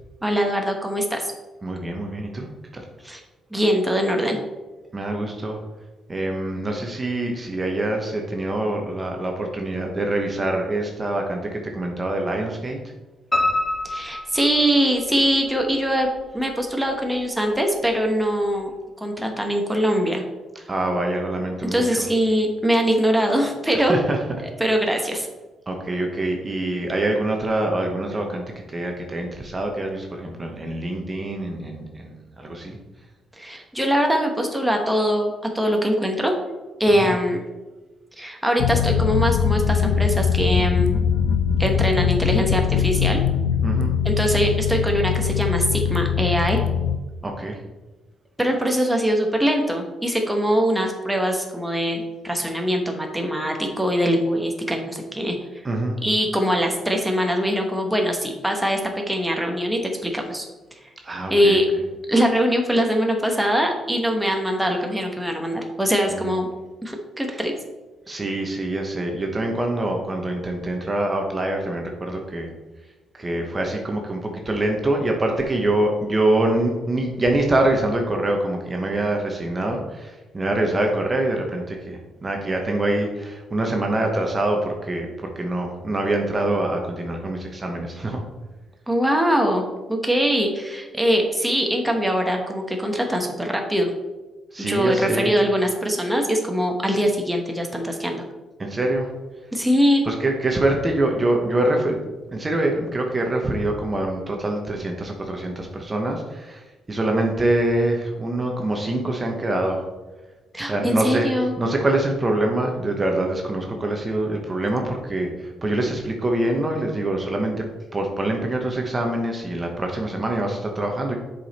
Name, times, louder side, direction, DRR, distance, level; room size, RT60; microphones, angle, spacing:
voice 1, 0.2-1.3 3.0-3.2 3.5-4.4 13.8-16.1 16.3-18.7 19.0-20.2 20.6-20.7 21.7-24.0 24.6-25.3 33.4-36.3 36.8-37.4 38.2-40.9 41.6-43.2 44.0-46.6 48.4-55.4 56.0-58.8 59.1-60.5 61.3-61.7 62.1-66.5 66.8-67.5 88.9-89.6 89.9-93.9 94.6-98.2 99.5-100.0 110.5-111.5, equal, 5° right, 2 dB, 1.2 m, -22 dB
voice 2, 1.6-2.8 4.9-5.6 6.1-12.8 20.7-21.8 23.7-24.2 25.7-28.4 28.7-32.8 36.9-37.1 43.6-43.9 47.2-47.6 55.6-56.0 61.0-61.6 66.1-66.3 68.1-72.5 73.2-88.2 94.5-95.3 98.6-99.1 100.1-102.0 102.3-106.6 106.9-109.8 110.6-111.3 111.6-115.3 115.6-117.5 117.9-121.2, right 1 dB, 25° right, 2 dB, 1.1 m, -25 dB
Piano, 13.3-15.2 15.7-16.5 16.8-16.9 17.4-17.5 17.7-17.8, left 2 dB, 15° left, 2.3 m, -26 dB
sound 1, 38.6-47.0, left 7 dB, 85° left, 0.5 m, -21 dB
7.4 x 5.2 x 4.2 m, 1.2 s
cardioid pair, 90°, 0 cm